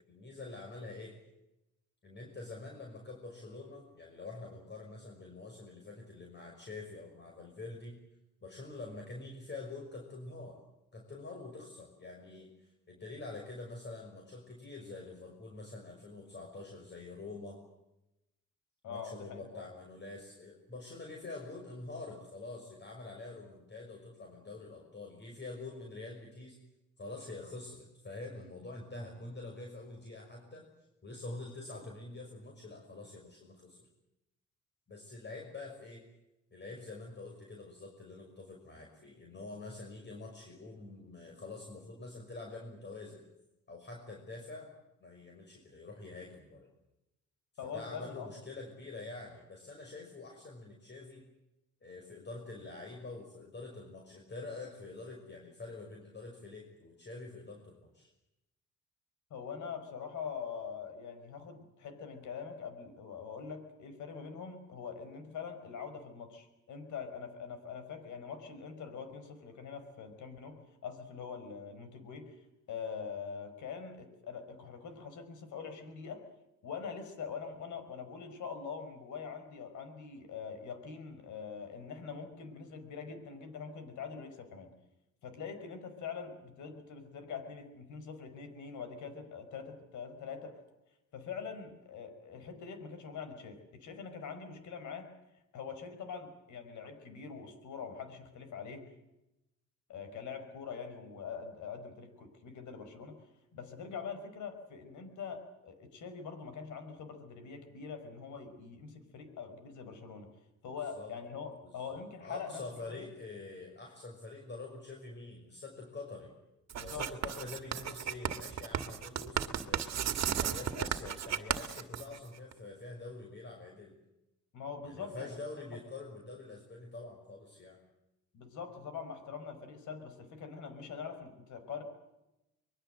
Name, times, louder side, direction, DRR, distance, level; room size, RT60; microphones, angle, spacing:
voice 1, 0.1-1.2 2.0-8.0 8.4-10.6 10.9-17.6 18.8-26.6 27.0-30.6 31.0-33.8 34.9-36.0 36.5-43.2 43.7-44.7 45.0-46.7 47.6-51.3 51.8-58.1 110.9-111.1 111.6-116.3 116.8-119.9 120.3-124.0 124.8-127.8, left 3 dB, 35° left, 1 dB, 6.0 m, -46 dB
voice 2, 18.8-19.6 47.6-48.3 59.3-72.4 72.7-76.2 76.6-84.7 85.2-90.6 91.1-95.1 95.5-98.9 99.9-103.2 103.5-110.3 110.6-112.6 112.9-113.1 116.7-117.1 124.5-125.4 128.3-131.8, left 6 dB, 75° left, 9 dB, 5.4 m, -43 dB
Writing, 116.7-122.5, right 9 dB, 60° right, 2.0 m, -35 dB
24.5 x 22.5 x 7.9 m, 0.92 s
cardioid pair, 90°, 30 cm